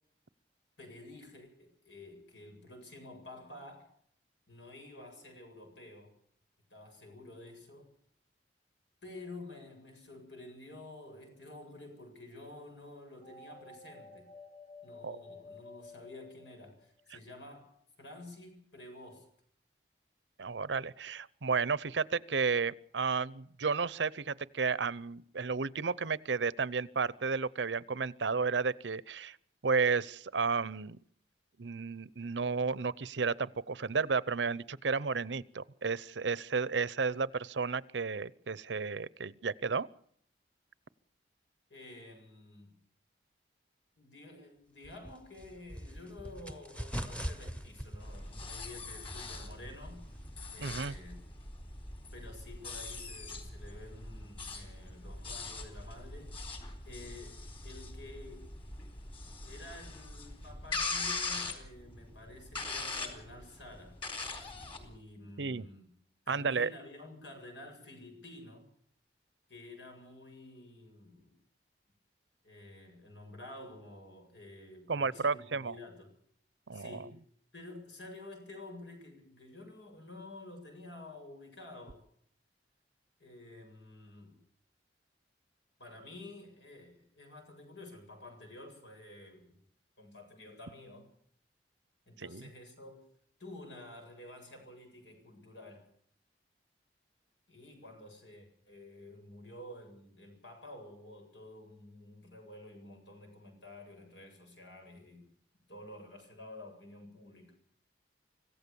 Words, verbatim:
predije eh, que el próximo papa no iba a ser europeo, estaba seguro de eso, pero me, me sorprendió este hombre porque yo no lo tenía presente, Oh, no, no sabía quién era. Se llama Francis Prevost. órale. Bueno, fíjate que ah, yo no sé, fíjate que am, en lo último que me quedé también parte de lo que habían comentado era de que pues am, n- no, no quisiera tampoco ofender, ¿verdad? Pero me habían dicho que era morenito. ¿Es, es- esa es la persona que, que se, que ya quedó? Em, Di- digamos que yo lo encontré mestizo, ¿no? No diría que es súper moreno, Ujú. eh, pero sí por ahí se, se le ven eh, los rasgos de la madre. Eh, el que era el Papa Nuevo, eh, me parece que era el cardenal Sara. Y Sí, mm, también ándale. había un cardenal filipino que era muy eh, nombrado como eh, Como el próximo próximo. candidato. Oh, Sí, pero salió este hombre que, que yo no, no lo tenía ubicado. Eh, para mí eh, es bastante curioso. El papa anterior fue compatriota mío, entonces sí. eso tuvo una relevancia política y cultural. Y cuando se eh, murió el, el Papa hubo todo un revuelo y un montón de comentarios en redes sociales y todo lo relacionado a la opinión pública.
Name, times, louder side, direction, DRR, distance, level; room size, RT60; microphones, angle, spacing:
voice 1, 0.8-3.9 4.5-6.1 6.7-7.9 9.0-14.3 14.8-17.7 18.0-19.3 41.7-42.7 44.0-50.0 50.5-51.2 52.1-56.5 56.8-58.5 59.2-64.0 64.3-64.4 64.8-65.9 66.3-68.7 69.5-71.4 72.4-76.1 76.7-77.2 77.5-82.0 83.2-84.4 85.8-89.6 90.0-91.1 92.1-93.1 93.4-95.9 97.5-105.3 105.7-107.5, left 2 dB, 85° left, 4 dB, 7.8 m, -50 dB
sound 1, 11.0-11.8 13.2-17.0, left 3 dB, 50° left, 3.5 m, -53 dB
voice 2, 20.4-29.4 29.6-31.0 31.6-39.9 50.6-51.0 65.4-65.7 66.3-66.7 74.9-75.8 76.7-77.1 92.2-92.5, right 5 dB, 85° right, 20 dB, 0.7 m, -32 dB
sound 2, 44.8-51.0, equal, 5° left, 1.1 m, -43 dB
sound 3, 48.0-65.0, left 3 dB, 30° left, 4.0 m, -42 dB
25.5 x 15.5 x 7.1 m, 0.64 s
head